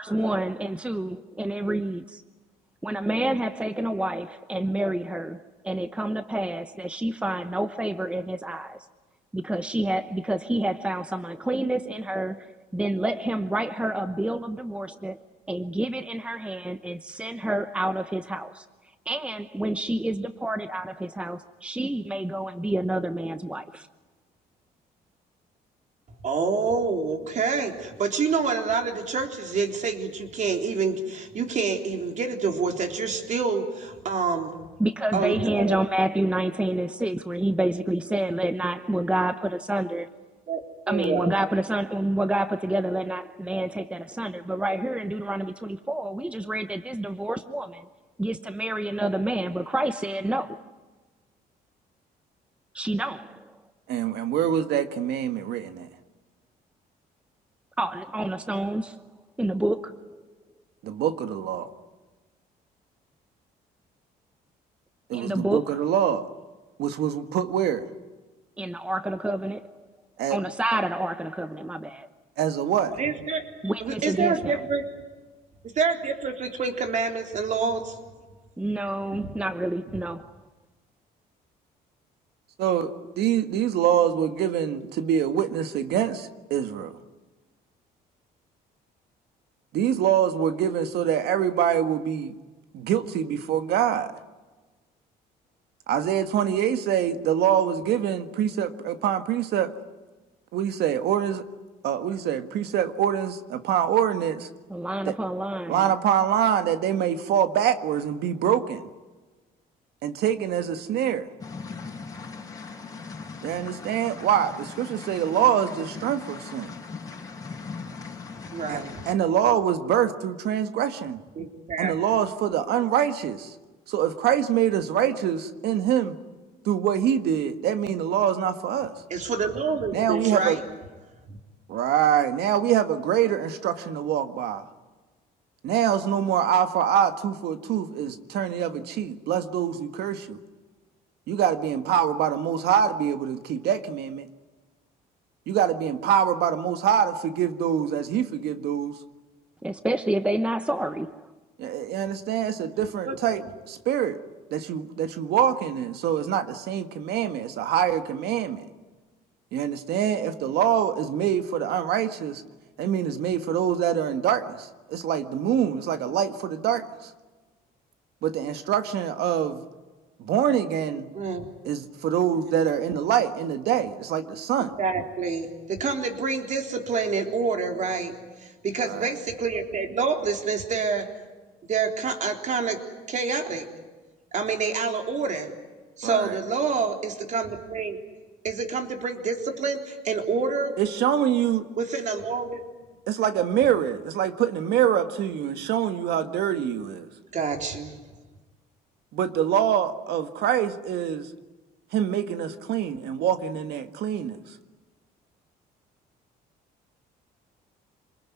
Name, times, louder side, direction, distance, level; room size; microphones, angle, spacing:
voice 1, 0.0-2.2 2.8-8.8 9.3-15.2 15.5-18.6 19.1-23.9 34.8-40.1 40.9-47.9 48.2-50.6 52.7-53.6 57.8-59.0 59.4-60.2 65.1-65.9 68.6-69.7 70.3-72.1 73.6-74.6 78.6-80.2 104.7-105.9 149.6-151.3, right 1 dB, 5° right, 0.9 m, -28 dB
voice 2, 26.2-34.5 35.1-35.8 40.5-41.3 73.0-73.4 73.8-74.9 75.8-78.0 79.1-79.3 118.5-119.0 121.4-122.0 129.1-130.6 131.3-131.4 153.0-153.2 171.1-171.4 174.8-178.1 178.6-181.1 181.7-182.8 183.1-183.6 184.3-185.5 186.0-188.0 188.4-190.7 191.8-192.6 197.3-198.0, right 5 dB, 45° right, 3.8 m, -27 dB
voice 3, 53.9-55.9 60.8-61.7 65.1-66.3 66.8-67.8 70.2-70.4 72.4-73.0 82.6-86.9 89.7-92.3 92.7-94.1 95.9-99.7 100.5-101.5 101.8-104.5 105.1-105.2 105.7-108.9 110.0-111.3 113.4-116.7 118.7-118.8 119.1-121.2 121.8-123.5 123.9-126.2 126.7-128.9 129.9-130.6 131.7-134.6 135.6-140.4 141.3-144.3 145.5-148.9 151.6-154.2 154.5-158.6 159.5-162.4 162.8-167.1 168.2-169.6 170.2-171.1 171.6-174.7 178.8-179.2 186.0-186.4 190.8-191.7 193.1-197.1 199.1-201.3 201.9-204.6, right 9 dB, 75° right, 1.7 m, -25 dB
sound 1, 111.4-119.1, left 4 dB, 20° left, 5.3 m, -39 dB
27.5 x 21.0 x 9.6 m
cardioid pair, 110°, 17 cm